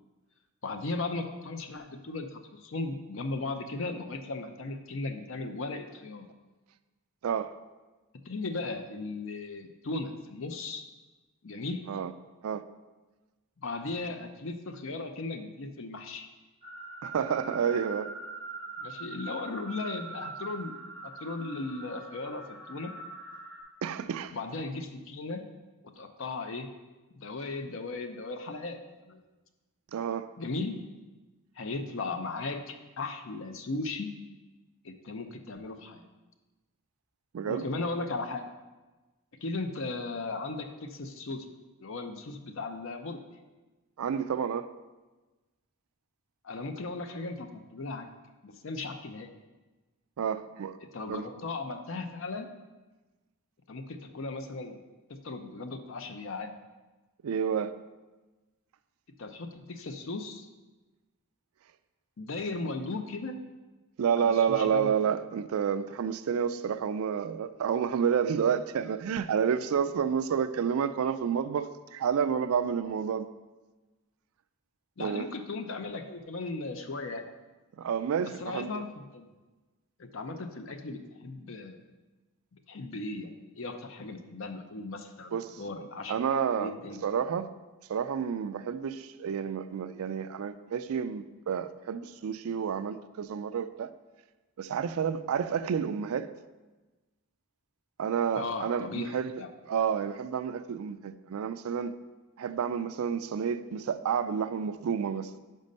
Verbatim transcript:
وبعديها بعد ما تقطعهم شرايح بالطول انت هترصهم جنب بعض كده لغايه لما هتعمل كأنك بتعمل ورقه خيار. اه. هترمي بقى التونه في النص. جميل. اه. اه. بعديها هتلف الخيار كأنك بتلف المحشي. ايوه. ماشي، اللي هو الرولية بقى هترول هترول الخيارة في التونة. وبعدها تجيب سكينة وتقطعها ايه، دوائر دوائر دوائر، حلقات حلقات. اه. جميل. هيطلع معاك أحلى سوشي أنت ممكن تعمله في حياتك. بجد. وكمان أقول لك على حاجة. أكيد أنت عندك تكساس صوص اللي هو الصوص بتاع البرجر. عندي طبعا اه. أنا ممكن أقول لك حاجة أنت هتعتبرها عك، بس هي مش عك نهائي. اه. أنت لو قول. جربتها وعملتها فعلا، أنت ممكن تاكلها مثلا تفطر وتتغدى وتتعشى بيها عادي. ايوه. أنت هتحط التكساس صوص داير ما يدور كده لا على لا لا لا السوشي لا لا كله. لا، انت انت حمستني أوي الصراحه، هقوم هقوم اعملها دلوقتي. انا انا نفسي اصلا مثلا اكلمك وانا في المطبخ حالا وانا بعمل الموضوع ده. لا، دي اه. ممكن تقوم تعملها كده كمان شوية يعني. آه، بس ماشي أنا عايز حتى. أعرف أنت أنت عامة في الأكل بتحب بتحب إيه يعني؟ إيه أكتر حاجة بتحبها؟ اللحوم مثلا، بص، الفطار، العشاء، ايه انا الدنيا؟ بصراحه بصراحه ما بحبش يعني ما ما- يعني انا ماشي ب- بحب السوشي وعملته كذا مره وبتاع. بس عارف، انا عارف اكل الامهات. انا آه، انا الطبيخ بحب. بتاع. اه يعني بحب اعمل اكل الامهات. يعني انا مثلا بحب اعمل مثلا صينيه مسقعه باللحمه المفرومه مثلا.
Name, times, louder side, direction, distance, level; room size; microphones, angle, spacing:
voice 1, 0.6-6.2 8.3-10.9 11.4-11.8 13.6-16.3 18.8-20.8 21.0-22.9 24.3-25.4 26.0-26.7 27.2-28.8 29.1-29.2 30.4-30.8 31.6-34.1 34.8-36.1 37.4-38.5 39.4-41.5 41.8-43.2 46.4-48.1 48.4-49.3 50.9-52.5 53.7-54.8 55.2-56.5 59.2-60.5 62.2-63.4 64.2-64.9 75.0-77.2 78.4-79.3 80.0-81.8 82.7-86.2 86.6-87.0 98.3-99.5, left 3 dB, 60° left, 0.6 m, -37 dB
sound 1, 16.6-23.6, right 3 dB, 20° left, 1.1 m, -42 dB
voice 2, 17.0-18.1 23.8-24.3 29.9-30.3 37.3-37.7 44.0-44.7 50.2-50.7 51.1-51.2 57.2-57.7 64.0-73.3 75.0-75.3 77.8-78.8 85.3-85.6 86.1-86.7 87.0-87.5 87.9-93.9 94.6-96.3 98.0-99.3 99.7-101.9 102.4-105.3, right 7 dB, 75° right, 0.3 m, -30 dB
5.3 x 5.2 x 5.3 m
head